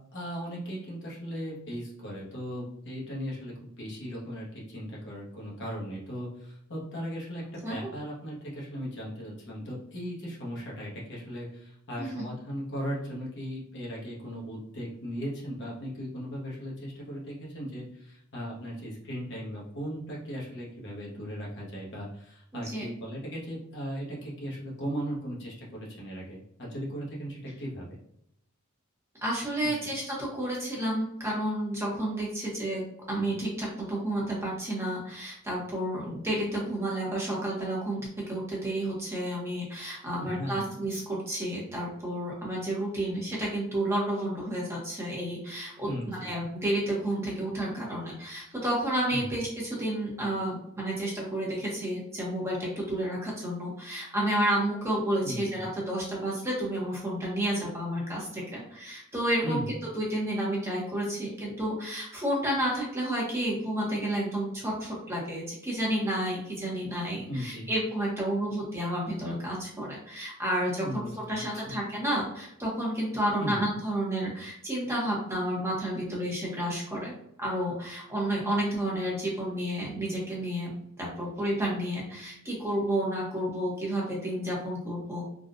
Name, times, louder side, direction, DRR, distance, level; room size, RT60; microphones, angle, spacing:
voice 1, 0.1-27.9 29.6-29.7 40.2-40.7 45.8-46.3 49.1-49.3 55.2-55.7 59.4-59.7 67.3-67.7 70.8-71.8 73.4-73.6, equal, 55° left, -4 dB, 1.1 m, -37 dB
voice 2, 22.5-22.8 29.2-32.8 33.1-38.0 38.3-59.6 59.9-77.1 77.4-85.2, right 1 dB, 15° right, -5 dB, 0.9 m, -31 dB
3.6 x 2.3 x 2.5 m, 0.75 s
head